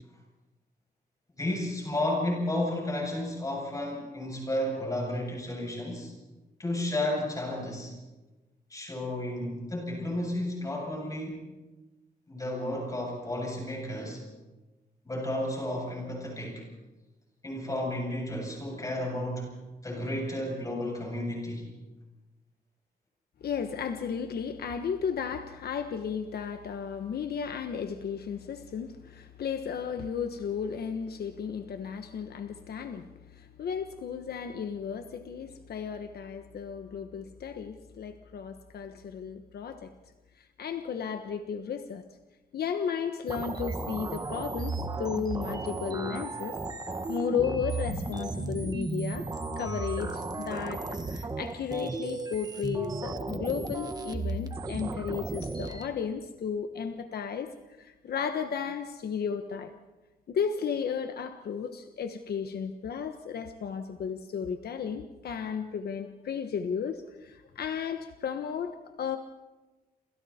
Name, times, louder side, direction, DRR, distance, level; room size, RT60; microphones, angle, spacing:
voice 1, 1.4-6.1 6.6-7.9 8.7-11.4 12.3-14.2 15.0-16.6 17.4-19.5 19.8-21.7, left 1 dB, 20° left, -1 dB, 8.0 m, -32 dB
voice 2, 23.4-33.1 33.3-39.9 40.4-42.0 42.5-46.8 47.1-49.3 49.6-57.5 57.8-59.7 60.3-69.2, left 7 dB, 70° left, 7 dB, 1.3 m, -34 dB
sound 1, 43.3-55.9, right 3 dB, 25° right, 1.6 m, -35 dB
29.0 x 27.5 x 4.4 m, 1.1 s
wide cardioid pair, 165°, 17 cm